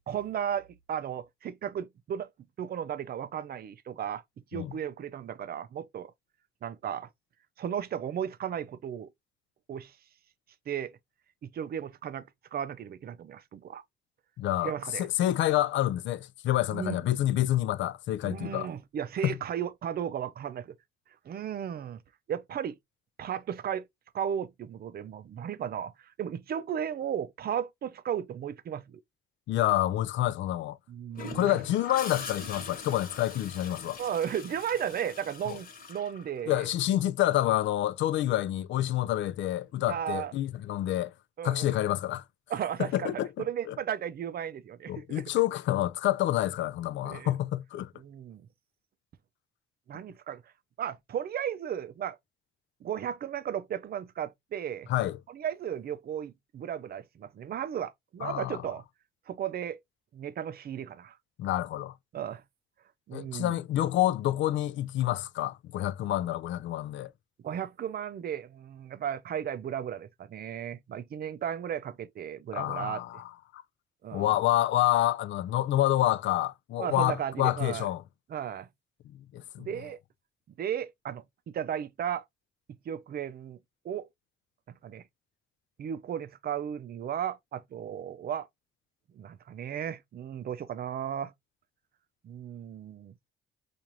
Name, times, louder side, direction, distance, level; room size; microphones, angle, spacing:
voice 1, 0.1-2.3 2.6-4.2 4.5-6.1 6.6-7.1 7.6-9.1 9.7-9.9 10.7-10.9 11.4-13.8 14.6-15.1 16.7-17.0 18.2-20.8 21.3-22.0 22.3-22.8 23.2-23.9 24.1-29.0 30.9-31.6 34.0-36.7 39.9-40.3 41.4-41.8 42.5-45.2 47.0-47.3 48.0-48.5 49.9-50.4 50.8-52.2 52.8-54.9 55.3-58.8 59.3-59.8 60.1-61.2 62.1-62.4 63.1-63.6 67.4-73.0 74.0-74.4 76.8-77.9 78.3-78.7 79.6-80.0 80.6-82.2 82.7-83.6 83.8-84.1 84.8-85.0 85.8-88.5 89.1-91.3 92.2-93.1, right 9 dB, 50° right, 0.5 m, -35 dB
voice 2, 14.4-14.7 15.0-18.7 19.2-19.3 29.5-30.8 31.3-34.0 35.5-35.6 36.5-41.1 41.4-42.2 42.8-43.3 43.7-43.8 44.9-47.9 54.9-55.2 58.2-58.6 61.4-61.9 63.1-67.1 72.5-73.2 73.5-73.6 74.1-78.0 79.3-79.7, left 14 dB, 70° left, 0.4 m, -28 dB
Gurgling / Toilet flush, 31.2-36.9 38.9-39.1, left 4 dB, 50° left, 1.2 m, -42 dB
4.8 x 2.5 x 2.7 m
cardioid pair, 90°, 20 cm